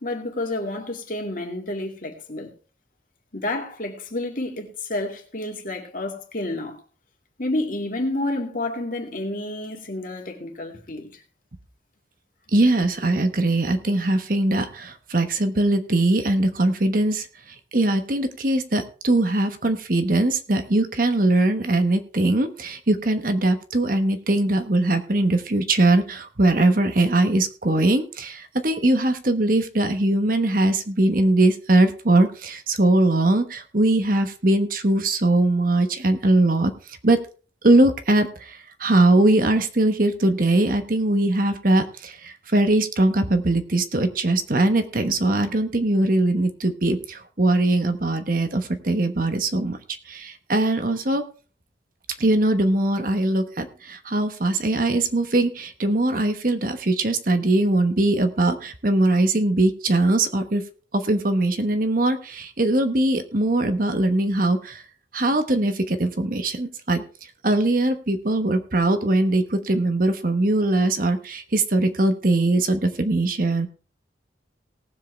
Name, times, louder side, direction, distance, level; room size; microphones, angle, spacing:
voice 1, 0.0-2.5 3.3-6.8 7.4-11.2, left 2 dB, 45° left, 2.3 m, -30 dB
voice 2, 12.5-36.7 37.0-37.2 37.6-49.8 50.1-51.2 52.2-60.6 60.9-64.8 65.1-67.0 67.4-73.7, right 2 dB, 50° right, 1.1 m, -21 dB
19.0 x 7.7 x 3.3 m
head